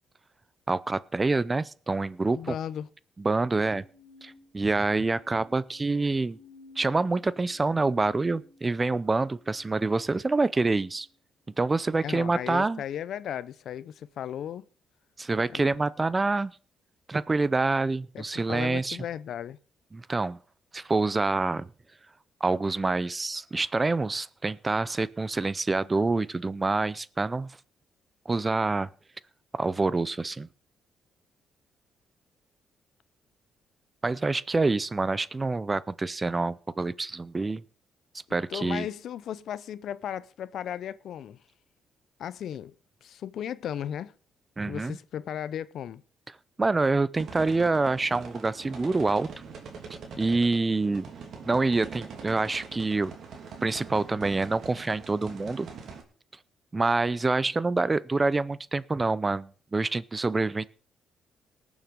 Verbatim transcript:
alcateia, né? Estão em grupo, Bando. bando, é. E aí acaba que chama muita atenção, né? O barulho, e vem o bando pra cima de você, você não vai querer isso. Então você vai querer Não, aí isso matar, aí é verdade. Isso aí que você falou, você vai querer matar na tranquilidade, no é completamente silêncio. verdade. Então, se for usar algo mais extremos, tentar ser com silenciador e tudo mais, pra não usar alvoroço assim. Mas eu acho que é isso, mano. Acho que não vai acontecer não, apocalipse zumbi. Espero Então, que. mas se tu fosse pra se preparar, tu se prepararia como? Assim, suponhamos, né? Que você Uhum. se prepararia como? Mano, eu tentaria achar um lugar seguro, alto, e não iria. ten- Eu acho que o principal também é não confiar em todo mundo. Mas eu acho que eu não dar- duraria muito tempo, não, mano. Meu instinto de sobrevivência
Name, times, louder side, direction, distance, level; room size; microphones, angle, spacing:
voice 1, 0.7-2.5 3.2-3.8 4.2-6.4 6.8-11.1 11.6-12.8 15.2-16.5 17.1-19.0 19.9-20.4 20.7-21.7 22.4-27.5 28.3-28.9 29.5-30.5 34.0-37.6 38.3-38.9 44.6-45.0 46.6-49.3 50.2-51.1 51.4-53.1 53.6-55.7 56.7-60.6, right 3 dB, 25° right, 0.6 m, -26 dB
voice 2, 2.3-2.9 12.0-14.7 15.5-15.7 18.1-19.6 38.5-41.4 42.2-42.7 43.0-44.1 44.6-46.0, left 9 dB, 70° left, 0.6 m, -36 dB
sound 1, 3.6-11.0 11.6-12.1, left 3 dB, 85° right, 3.6 m, -56 dB
sound 2, 47.1-56.0, right 5 dB, 65° right, 3.0 m, -43 dB
19.0 x 7.3 x 5.3 m
cardioid pair, 90°, 0 cm